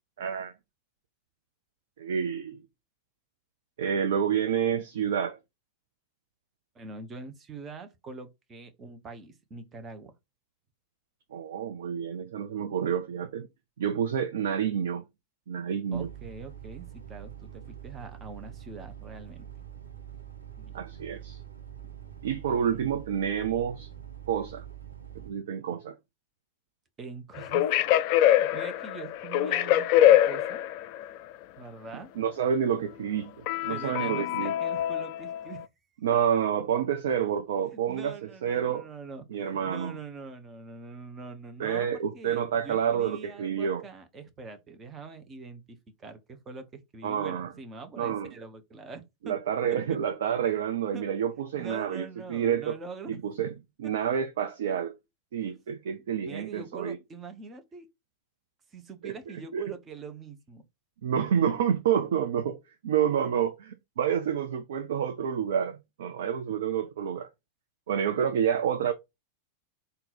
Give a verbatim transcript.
Ah, y, eh, luego viene ciudad. Bueno, yo en ciudad coloqué un país, Nicaragua. Oh, muy bien, esa no se me ocurrió, fíjate. Yo puse Nariño. Nariño, Ok, ok, sí, claro, tú te fuiste a, a una ciudad realmente. Listo. así es. Y por último tenemos cosa. ¿Qué pusiste en cosa? En cosa, mira que yo escogí realmente cosa, ¿verdad? No sabes ni lo que escribiste. No Pero sabes ni yo lo que no sé escribiste. qué fue lo que escribí. No, no, no, ponte cero, por favor. No, Póngase no, no, no, cero, no, no. mi No, hermano. no, no, no, no, no, no, no, no, Usted, usted no porque está yo claro de lo escribí que algo escribió. acá. Espérate, déjame identificar qué fue lo que No, escribí. Bueno, no, sí, me voy a no, poner no, no. cero porque la verdad. La está, arreg- la está arreglando ahí. Mira, yo puse No, nave, yo no, sí fui no, no directo logro. y puse nave espacial. Sí, sé qué Mira que inteligente yo colo, soy. imagínate si supieras que yo coloqué lo mismo. No, no, no, no, no, no, no, no. Váyase con sus cuentos a otro lugar. No, no, vaya con sus cuentos a otro lugar. Bueno, yo creo que ya otra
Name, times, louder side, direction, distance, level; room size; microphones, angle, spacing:
voice 1, 0.2-0.5 2.0-2.6 3.8-5.4 11.3-13.5 13.8-15.0 15.5-16.1 20.7-21.4 22.2-23.9 24.3-24.6 25.2-26.0 32.2-34.5 36.0-38.1 38.4-38.9 39.3-39.9 41.6-43.8 47.0-47.5 48.0-48.3 49.2-52.8 53.1-53.5 53.8-54.9 55.3-57.0 59.0-59.1 59.5-59.7 61.0-62.6 62.8-67.3 67.9-68.9, right 8 dB, 60° right, 0.5 m, -28 dB
voice 2, 6.7-10.1 15.9-19.5 20.6-20.7 22.7-22.9 27.0-27.6 28.2-30.7 31.6-32.1 33.7-35.6 37.7-49.3 49.6-49.8 50.9-51.1 51.5-53.1 53.8-53.9 56.2-57.9 58.7-60.6, right 4 dB, 20° right, 1.0 m, -43 dB
sound 1, 15.9-25.3, right 10 dB, 75° right, 1.2 m, -45 dB
Air raid siren (Prague), 27.4-31.1 33.5-35.6, left 12 dB, 45° left, 0.3 m, -24 dB
3.9 x 2.7 x 4.2 m
figure-of-eight pair, 90°, 0 cm